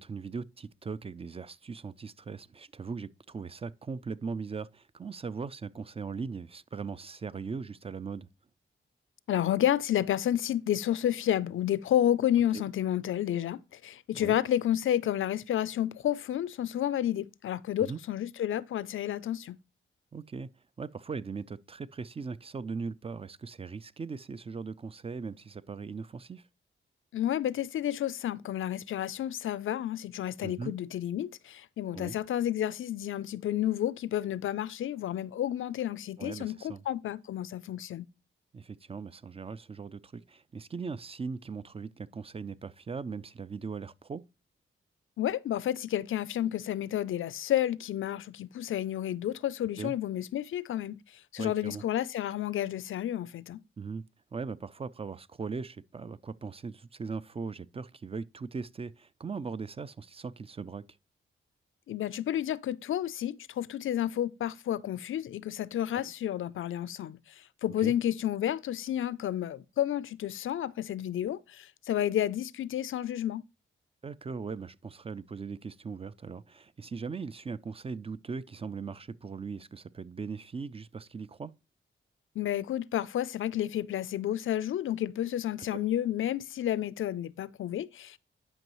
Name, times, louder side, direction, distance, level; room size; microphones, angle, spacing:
voice 1, 0.0-8.3 12.5-12.6 14.1-14.4 17.8-18.0 20.1-20.5 20.8-26.4 30.4-30.7 31.9-32.2 36.2-36.8 38.5-44.2 49.8-49.9 51.4-51.8 53.8-54.0 54.3-60.8 66.0-66.1 67.8-67.9 74.0-81.5 85.7-85.8, right 5 dB, 30° right, 0.4 m, -39 dB
voice 2, 9.3-19.6 27.1-38.1 45.2-51.0 51.3-53.6 61.9-73.4 82.4-88.2, left 11 dB, 70° left, 0.4 m, -31 dB
10.5 x 5.4 x 3.0 m
cardioid pair, 75°, 21 cm